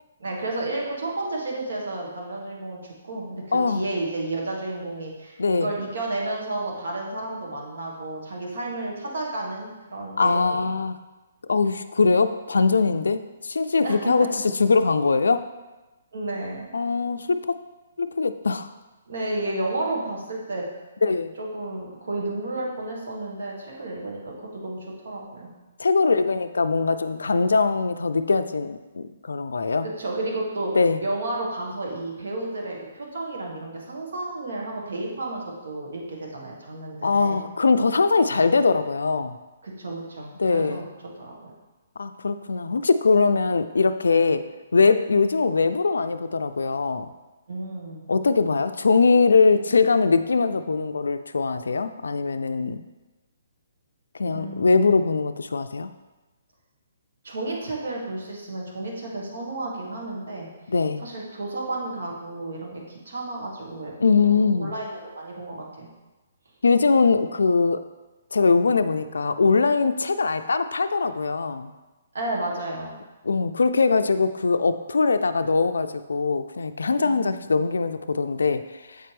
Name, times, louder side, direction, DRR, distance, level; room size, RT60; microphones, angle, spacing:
voice 1, 0.2-10.7 13.8-14.3 16.1-16.7 19.1-20.6 21.4-25.5 30.0-30.7 31.0-37.4 39.6-40.8 41.1-41.5 47.5-48.0 54.3-55.0 57.2-60.5 61.0-65.9 72.1-72.9 77.0-77.6, right 2 dB, 70° right, -1 dB, 1.6 m, -32 dB
voice 2, 3.5-3.8 5.4-5.7 10.2-11.0 11.5-14.3 14.6-15.4 16.7-17.6 18.0-18.7 21.0-21.3 25.8-29.9 30.7-31.0 37.0-39.4 40.4-40.9 42.0-44.4 44.7-47.1 48.1-52.8 54.1-55.9 60.7-61.0 64.0-64.7 66.6-67.8 68.3-71.7 73.2-78.8, left 4 dB, 85° left, 10 dB, 0.3 m, -21 dB
7.8 x 4.4 x 3.4 m, 1.1 s
hypercardioid pair, 145°, 0 cm